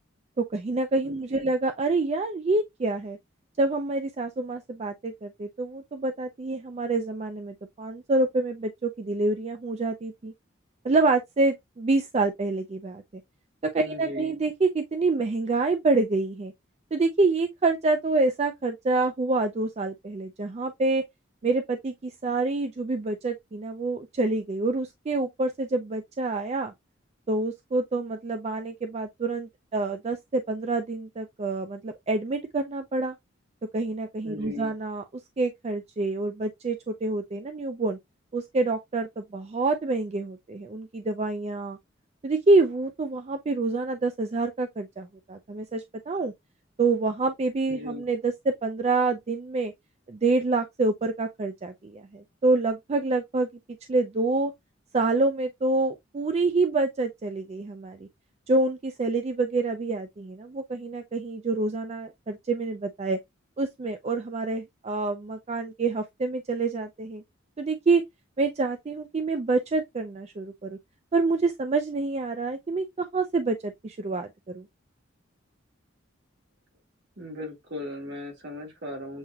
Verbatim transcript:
तो कहीं न कहीं मुझे लगा अरे यार! ये क्या है? जब हम मेरी सासू माँ से बातें करते तो वो तो बताती है हमारे ज़माने में तो पाँच सौ रुपए में बच्चों की डिलीवरियाँ हो जाती थी। मतलब आज से बीस साल पहले की बात है। तो कहीं न कहीं जी। देखिए कितनी महँगाई बढ़ गई है। तो देखिए ये खर्चा तो ऐसा खर्चा हुआ दो साल पहले जहाँ पे मेरे पति की सारी जो भी बचत थी ना वो चली गई और उसके ऊपर से जब बच्चा आया तो उसको तो मतलब आने के बाद तुरंत अ, दस से पंद्रह दिन तक अ, मतलब एडमिट करना पड़ा। तो कहीं न कहीं जी। रोज़ाना उसके खर्चे और बच्चे छोटे होते हैं ना न्यूबॉर्न, उसके डॉक्टर तो बहुत महँगे होते हैं, उनकी दवाइयाँ। तो देखिए वो तो वहाँ पे रोज़ाना दस हज़ार का खर्चा होता था, मैं सच बताऊँ? तो वहाँ पे भी जी। हमने दस से पंद्रह दिन में डेढ़ लाख से ऊपर का खर्चा किया है। तो लगभग-लगभग पिछले दो सालों में तो पूरी ही बचत चली गई हमारी। जो उनकी सैलरी वग़ैरह भी आती है ना, वो कहीं न कहीं जो रोज़ाना खर्चे मैंने बताए, उसमें और हमारे अ, मकान के हफ़्ते में चले जाते हैं। तो देखिए, मैं चाहती हूँ कि मैं बचत करना शुरू करूँ, पर मुझे समझ नहीं आ रहा है कि मैं कहाँ से बचत की शुरुआत करूँ? बिल्कुल, मैं समझ पा रहा हूँ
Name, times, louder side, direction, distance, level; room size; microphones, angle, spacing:
voice 1, 0.4-3.2 3.6-10.3 10.8-13.0 13.7-16.5 16.9-21.0 21.4-26.7 27.3-33.1 33.7-35.0 35.4-38.0 38.3-41.8 42.2-46.3 46.8-49.7 50.1-53.5 53.9-54.5 54.9-58.0 58.5-63.2 63.6-67.2 67.6-68.0 68.4-70.8 71.1-74.6, right 3 dB, 30° right, 0.4 m, -27 dB
voice 2, 1.0-1.5 13.8-14.4 34.2-34.7 47.7-48.0 77.2-79.2, left 2 dB, 60° right, 1.9 m, -38 dB
7.2 x 2.9 x 2.3 m
head